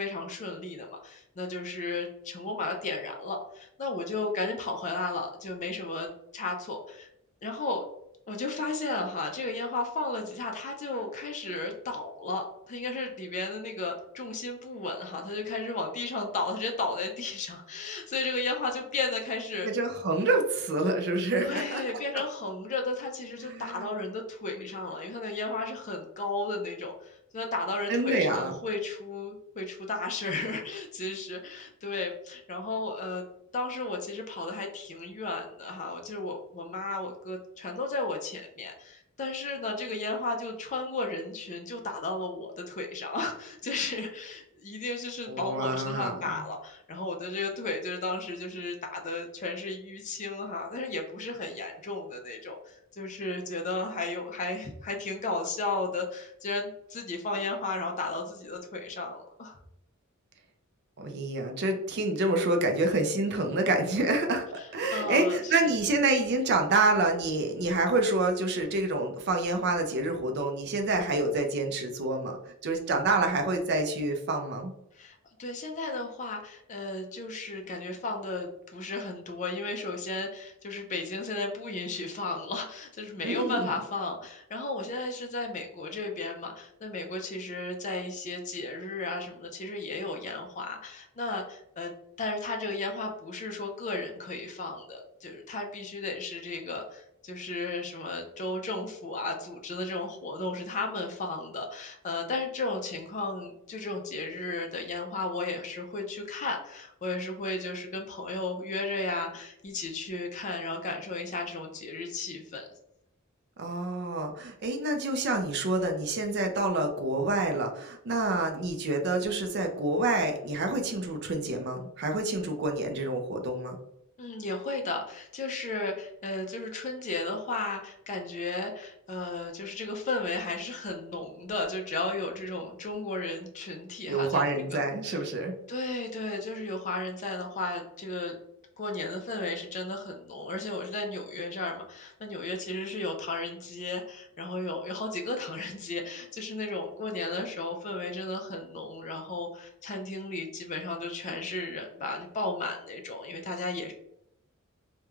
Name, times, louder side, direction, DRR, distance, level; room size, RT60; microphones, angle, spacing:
voice 1, 0.0-7.1 7.4-7.8 8.3-19.7 21.4-33.2 33.5-59.6 64.6-65.6 74.9-112.7 124.2-134.4 134.7-134.8 135.1-135.2 135.7-138.4 138.8-153.9, left 3 dB, 35° left, 3 dB, 0.4 m, -34 dB
voice 2, 19.6-21.8 23.4-23.9 27.9-28.5 45.3-46.4 61.0-72.4 72.6-74.7 83.2-83.7 113.6-123.8 134.1-135.5, right 2 dB, 55° right, 4 dB, 0.4 m, -28 dB
2.9 x 2.2 x 2.3 m, 0.78 s
head